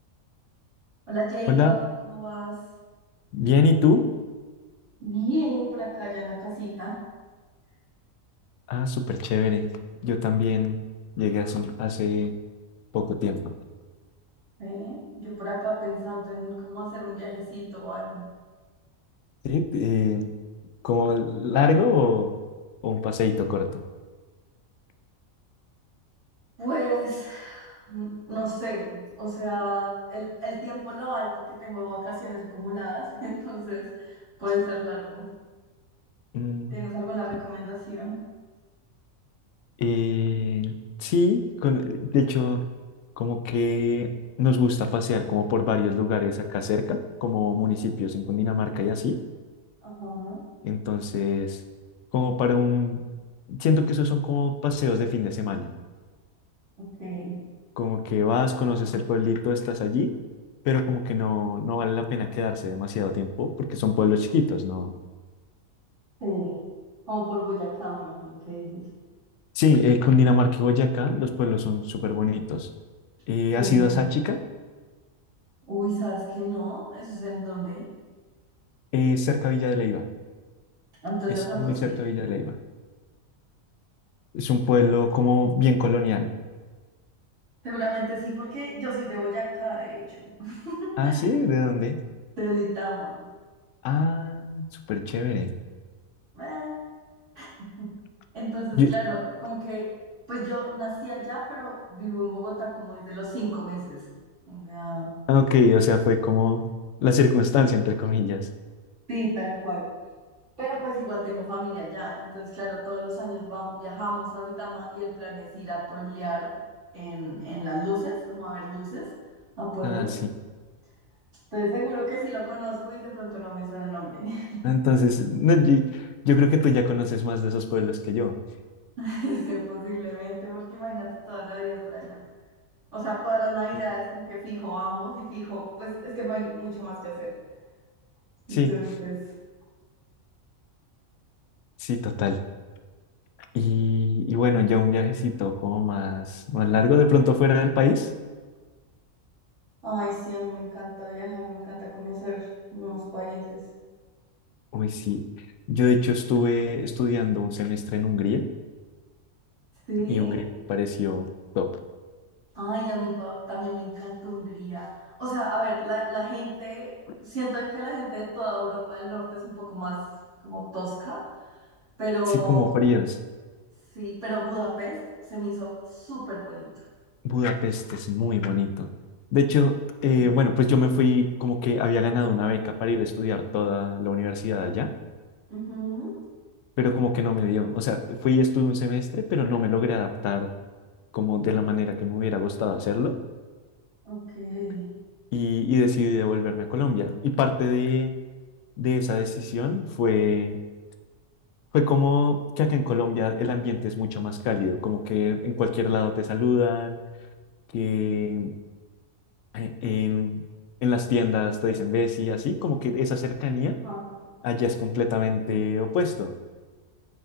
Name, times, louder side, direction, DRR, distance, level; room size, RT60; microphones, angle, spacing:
voice 1, 1.1-2.6 5.0-7.0 14.6-18.3 26.6-35.2 36.7-38.2 49.8-50.4 56.8-57.4 66.2-66.6 67.1-68.8 73.6-74.2 75.7-77.9 81.0-82.0 87.6-91.3 92.4-93.2 96.3-96.8 97.4-97.9 98.3-99.9 100.3-104.0 104.5-105.1 109.1-109.9 110.6-116.6 116.9-119.1 119.6-120.2 121.5-124.6 129.0-132.2 132.9-137.3 138.5-139.2 149.8-153.6 159.9-160.4 162.5-164.9 165.2-166.9 167.2-170.0 170.4-171.2 172.0-172.7 173.9-175.0 175.3-176.7 185.5-186.1 194.0-194.9 213.8-214.3, right 1 dB, 60° right, -9 dB, 2.6 m, -32 dB
voice 2, 3.3-4.1 8.7-9.7 10.0-10.8 11.2-12.4 12.9-13.5 19.4-20.3 20.8-22.3 22.8-23.8 36.3-36.8 39.8-42.6 43.2-44.1 44.4-49.2 50.6-51.6 52.1-53.0 53.5-55.7 57.8-60.1 60.6-64.9 69.6-72.7 73.3-74.4 78.9-80.0 81.3-82.6 84.3-86.3 91.0-92.0 93.8-95.5 98.7-98.9 105.3-106.6 107.0-108.5 119.8-120.2 124.6-128.4 138.5-138.7 141.8-142.4 143.5-148.1 154.7-155.2 155.7-158.4 160.1-160.4 160.7-161.3 161.5-161.7 172.5-173.2 177.2-178.9 179.3-179.8 180.0-184.9 186.8-190.5 191.1-193.2 195.3-198.1 198.8-200.6 201.7-207.0 207.7-208.5 209.5-210.4 210.8-213.8 214.4-216.3, left 5 dB, 70° left, 8 dB, 0.8 m, -24 dB
9.2 x 5.1 x 2.5 m, 1.4 s
omnidirectional pair, 1.4 m